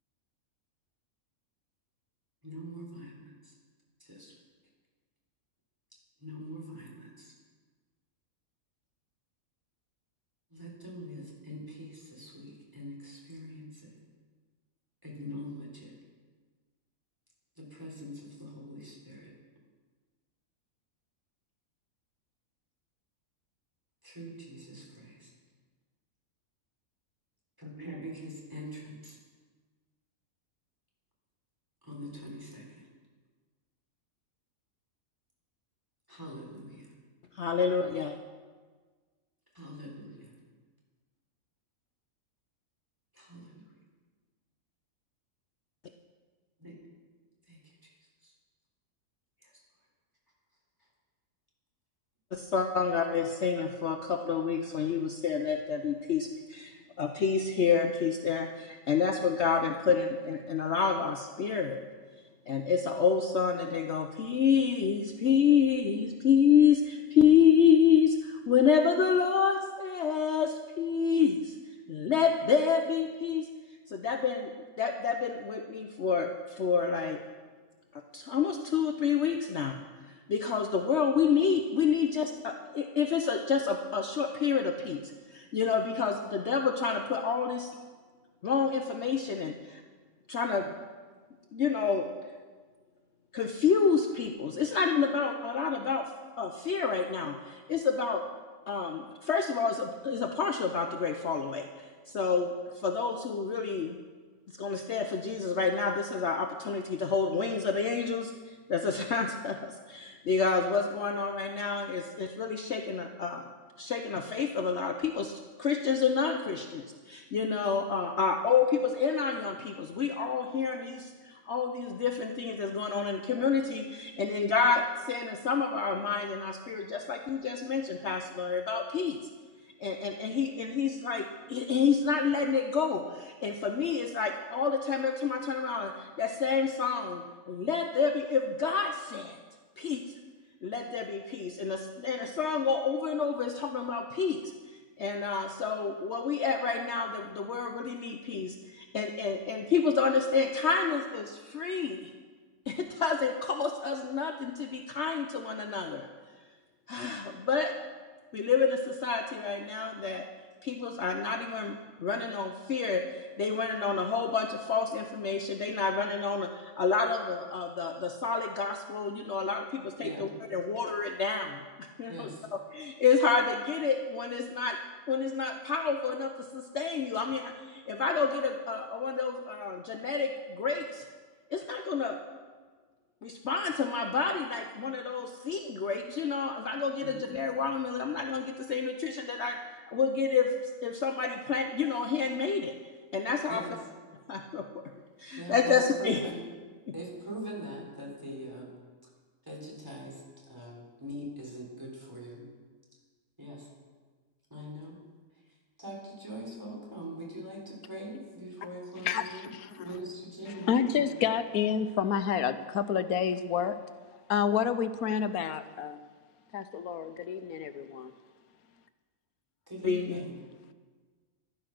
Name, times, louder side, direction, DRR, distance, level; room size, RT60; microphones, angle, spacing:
voice 1, 2.4-3.5 4.0-4.3 6.2-7.3 10.5-14.0 15.0-15.9 17.6-19.3 24.0-25.3 27.6-29.2 31.8-32.8 36.1-36.9 39.5-40.4 43.1-43.6 46.6-46.8 47.5-47.9 48.2-48.3 49.4-49.5 53.6-53.7 170.0-170.3 172.1-172.5 187.0-187.3 193.5-193.7 195.4-196.5 196.9-198.7 199.4-202.5 203.4-203.7 204.5-205.0 205.8-209.5 209.8-211.2 219.7-220.4, equal, 15° right, -3 dB, 3.7 m, -43 dB
voice 2, 37.3-38.2 52.3-61.8 62.5-71.6 71.9-73.5 73.9-74.5 74.8-77.2 78.1-79.8 80.3-87.7 88.4-89.8 90.3-90.7 91.5-92.1 93.3-96.1 96.4-98.2 98.7-103.9 104.5-113.5 113.8-129.2 129.8-139.4 139.8-140.1 140.6-144.5 145.0-152.1 152.7-156.1 156.9-157.7 158.3-160.3 160.6-174.8 175.1-181.1 181.5-182.2 183.2-189.6 189.9-192.7 193.1-193.6 194.3-194.7 195.2-196.2 219.8-220.2, left 6 dB, 55° left, 5 dB, 1.0 m, -29 dB
voice 3, 209.0-209.4 210.7-213.8 214.3-216.0 216.5-218.1, left 8 dB, 90° left, 11 dB, 1.2 m, -29 dB
14.5 x 11.5 x 6.0 m, 1.4 s
omnidirectional pair, 1.5 m